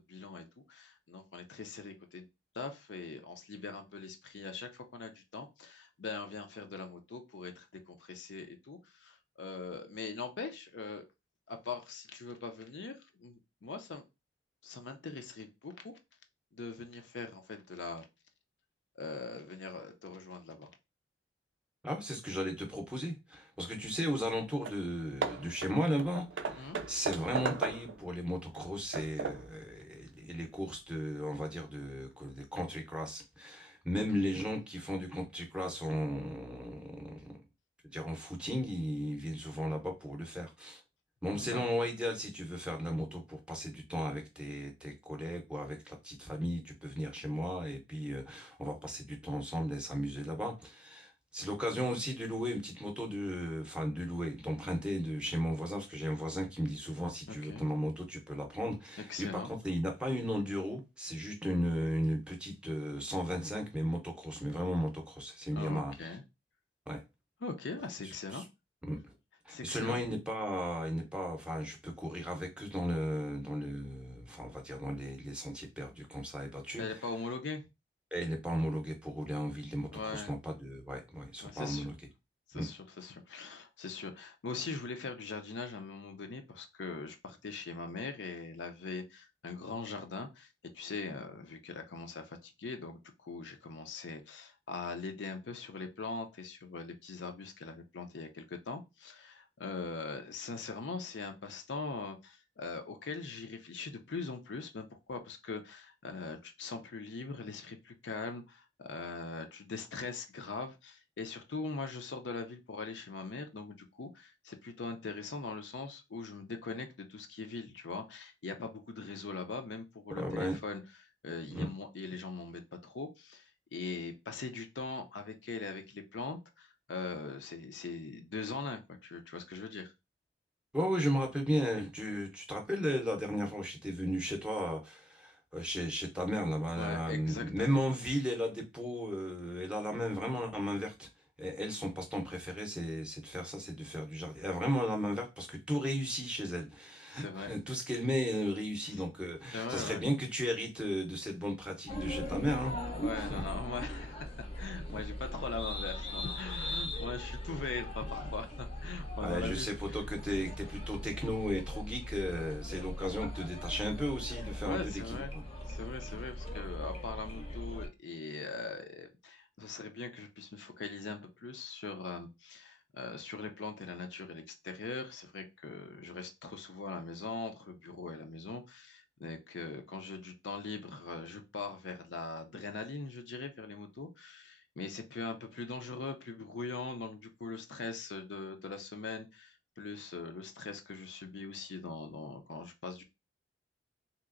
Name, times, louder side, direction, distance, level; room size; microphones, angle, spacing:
voice 1, 0.0-2.3 2.5-11.0 11.5-14.0 14.6-15.9 16.5-18.1 19.0-20.7 26.6-26.8 33.9-34.0 41.4-41.6 57.3-57.7 59.1-59.5 65.5-66.2 67.4-68.4 69.5-70.0 76.8-77.6 79.9-80.3 81.4-81.9 82.5-90.5 90.7-120.8 121.2-129.9 136.8-137.8 147.1-147.5 149.5-150.0 153.0-160.0 162.8-162.9 164.6-165.3 165.7-193.0, left 4 dB, 85° left, 0.5 m, -41 dB
voice 2, 21.8-37.2 37.9-40.8 41.2-66.1 66.9-67.0 68.3-68.4 68.9-69.0 69.4-76.8 78.1-81.9 82.5-82.7 120.2-120.6 121.5-121.7 130.7-141.1 141.4-152.7 153.2-153.4 154.9-155.0 159.2-165.4, equal, 5° right, 0.6 m, -35 dB
Hammer / Wood, 24.3-24.4 24.6-24.9 25.2-28.1 28.5-29.6, right 4 dB, 90° right, 0.4 m, -36 dB
sound 1, 151.9-167.9, left 1 dB, 35° left, 0.6 m, -40 dB
3.2 x 2.8 x 2.4 m
head